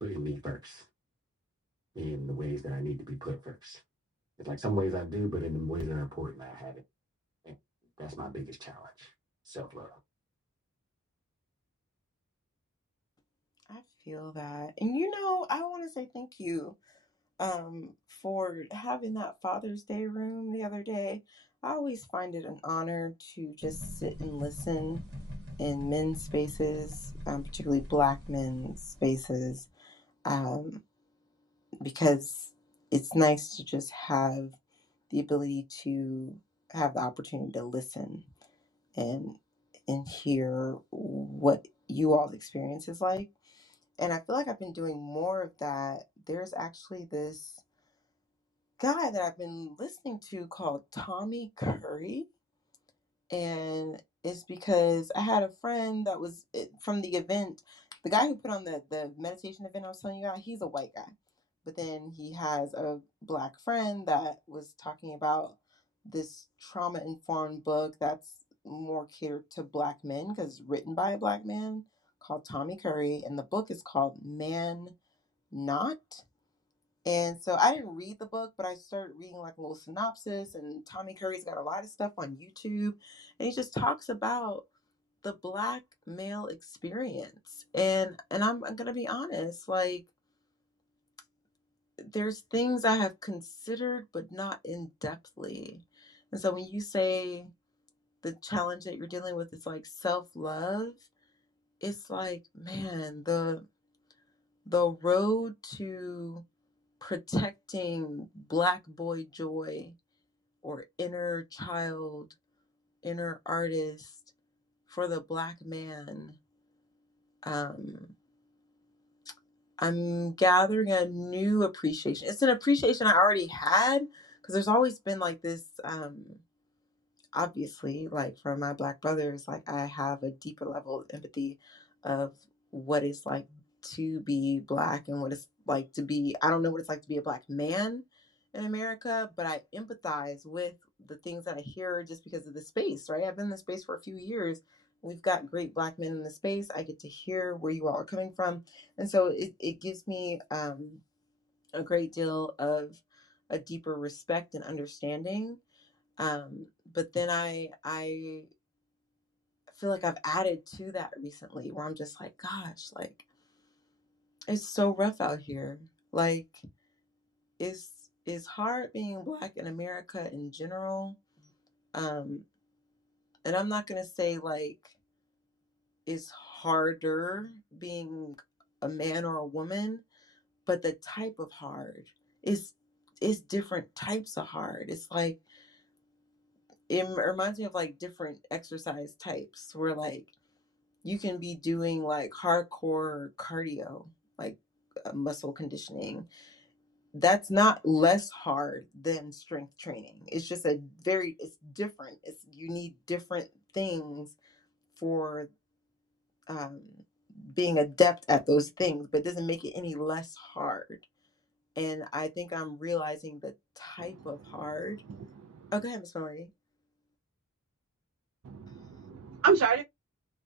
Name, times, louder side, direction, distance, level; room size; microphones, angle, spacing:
voice 1, 0.0-0.8 2.0-3.8 4.4-6.7 7.5-7.6 8.0-9.1 9.5-9.9, equal, 20° right, 0.9 m, -36 dB
voice 2, 13.7-16.7 17.4-17.9 18.2-25.0 25.6-27.0 27.3-30.0 30.2-30.7 31.8-32.4 32.9-34.5 35.1-36.4 36.7-38.2 38.9-39.3 39.9-41.6 41.9-43.3 44.0-47.5 48.8-52.2 53.3-54.0 54.2-61.1 61.8-63.0 63.3-65.5 66.1-68.2 68.6-71.8 72.2-74.9 75.5-76.2 77.0-84.6 85.2-85.8 86.1-86.6 86.8-87.3 87.7-90.0 92.0-97.5 98.2-101.0 101.8-103.6 104.7-106.4 107.0-109.9 110.6-112.3 113.0-114.1 114.9-116.4 117.4-118.0 119.8-126.3 127.3-132.3 132.7-135.4 135.7-138.0 138.5-140.7 141.1-144.6 145.0-151.0 151.7-153.0 153.5-155.6 156.2-156.7 156.9-158.5 159.8-163.1 164.5-165.9 166.1-166.4 167.6-167.9 168.3-171.1 171.9-172.4 173.4-174.7 176.1-178.3 178.8-180.0 180.7-181.9 182.4-182.7 183.2-185.7 186.9-190.2 191.0-194.0 194.4-194.5 195.0-196.6 197.1-203.5 203.7-204.3 205.0-205.5 206.5-206.9 207.3-210.8 211.8-215.0 215.7-216.5, left 2 dB, 15° left, 0.4 m, -32 dB
sound 1, 23.6-29.5, left 1 dB, 50° right, 0.9 m, -43 dB
voice 3, 214.0-214.8 215.1-215.7 218.4-219.8, right 6 dB, 70° right, 0.3 m, -30 dB
2.3 x 2.1 x 2.5 m
head